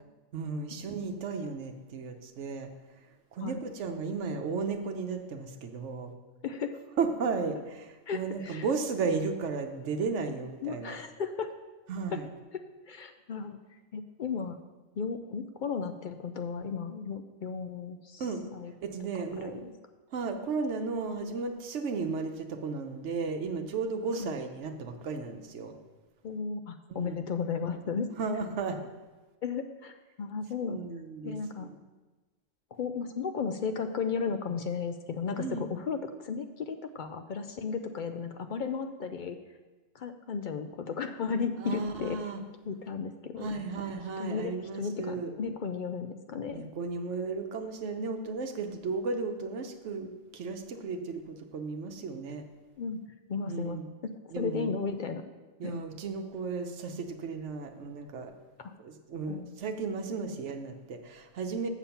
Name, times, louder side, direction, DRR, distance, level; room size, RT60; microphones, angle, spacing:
voice 1, 0.3-2.7 3.3-6.1 7.0-11.0 11.9-12.3 18.2-18.4 18.8-19.7 20.1-25.7 26.9-27.1 28.2-28.8 30.6-31.4 31.6-31.8 35.4-35.7 41.6-42.4 43.4-45.3 46.5-52.5 53.5-53.9 54.3-54.7 55.6-58.3 58.8-61.7, right 4 dB, 75° right, 5 dB, 1.1 m, -34 dB
voice 2, 6.4-6.7 8.1-8.7 10.6-11.5 12.1-12.2 12.9-13.6 13.9-14.6 15.0-18.3 18.5-18.7 19.2-19.7 24.2-24.3 26.2-28.1 29.4-30.8 31.2-31.7 32.7-39.4 39.9-42.2 42.6-43.5 44.2-46.6 52.8-53.0 53.3-55.2 55.6-55.7 58.6-58.7 59.3-59.6, left 5 dB, 60° left, 8 dB, 0.5 m, -34 dB
7.1 x 7.0 x 5.7 m, 1.2 s
omnidirectional pair, 1.2 m